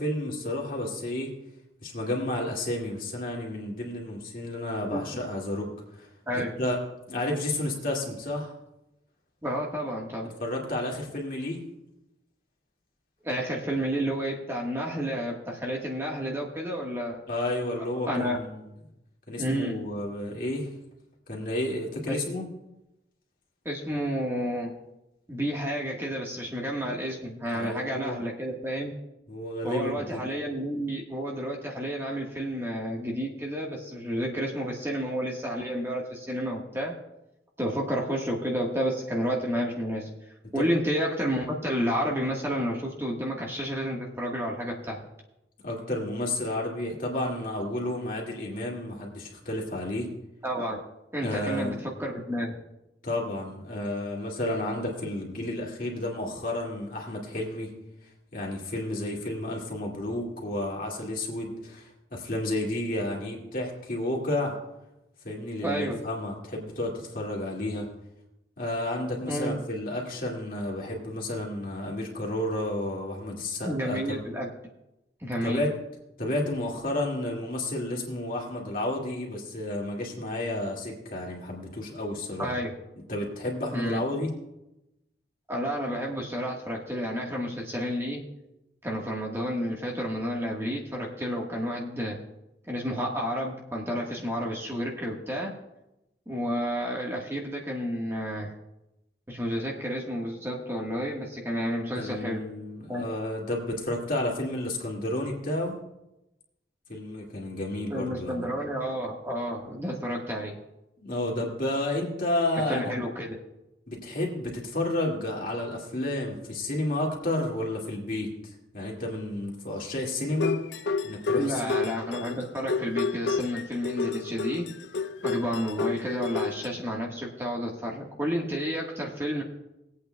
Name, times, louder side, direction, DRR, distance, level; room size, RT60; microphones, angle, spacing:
voice 1, 0.0-1.3 1.8-5.7 6.0-6.1 6.3-6.8 7.1-8.5 10.4-11.6 17.3-18.6 19.3-20.7 21.3-22.5 27.5-28.2 29.3-30.2 40.6-40.7 45.6-50.1 51.2-51.8 53.0-57.7 58.3-64.6 65.2-67.9 68.6-74.2 75.4-75.7 76.2-82.5 83.1-84.3 102.0-105.8 106.9-108.5 111.0-112.9 113.9-118.3 118.7-120.6 121.0-121.7, left 1 dB, 50° left, -2 dB, 2.2 m, -31 dB
voice 2, 4.8-5.2 6.3-6.5 9.4-10.3 13.2-17.2 18.0-18.4 19.4-19.8 22.1-22.2 23.6-24.7 25.3-28.9 29.6-37.0 37.6-40.1 40.5-45.0 50.4-50.8 51.1-52.6 65.6-66.0 69.3-69.6 73.6-74.5 75.2-75.6 82.4-82.7 83.7-84.0 85.5-88.3 88.8-92.2 92.7-95.5 96.3-98.5 99.3-102.4 102.9-103.0 107.9-110.6 112.7-113.4 121.3-124.7 125.2-129.4, equal, 15° right, -2 dB, 1.4 m, -30 dB
sound 1, 120.3-126.7, left 4 dB, 75° left, 0.4 m, -30 dB
21.0 x 8.5 x 2.2 m, 0.91 s
head